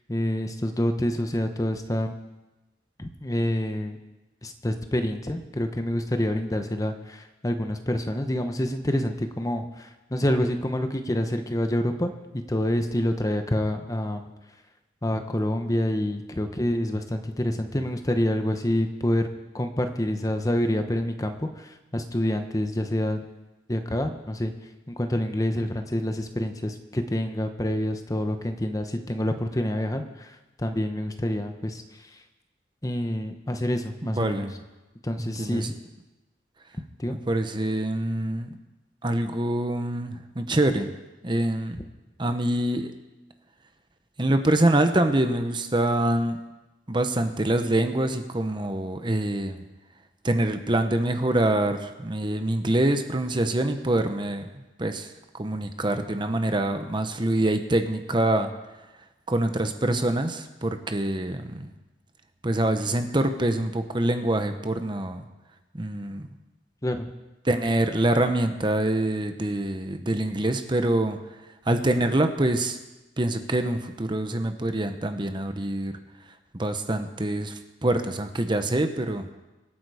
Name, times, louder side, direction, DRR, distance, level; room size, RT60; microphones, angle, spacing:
voice 1, 0.1-2.1 3.0-4.0 4.4-12.1 12.5-14.3 15.0-19.3 19.5-23.2 23.7-24.5 24.9-31.8 32.8-34.5 35.0-35.7 37.0-37.2 66.8-67.1, left 1 dB, 20° left, 6 dB, 0.9 m, -27 dB
voice 2, 34.1-34.5 35.4-35.7 37.3-38.5 39.0-40.9 41.2-41.8 42.2-42.9 44.2-46.4 46.9-49.6 50.2-54.5 54.8-55.1 55.4-58.5 59.3-61.7 62.4-65.2 65.7-66.3 67.4-71.2 71.7-72.8 73.2-75.9 76.5-79.4, right 1 dB, 25° right, 7 dB, 0.9 m, -25 dB
24.5 x 8.6 x 4.9 m, 1.1 s
head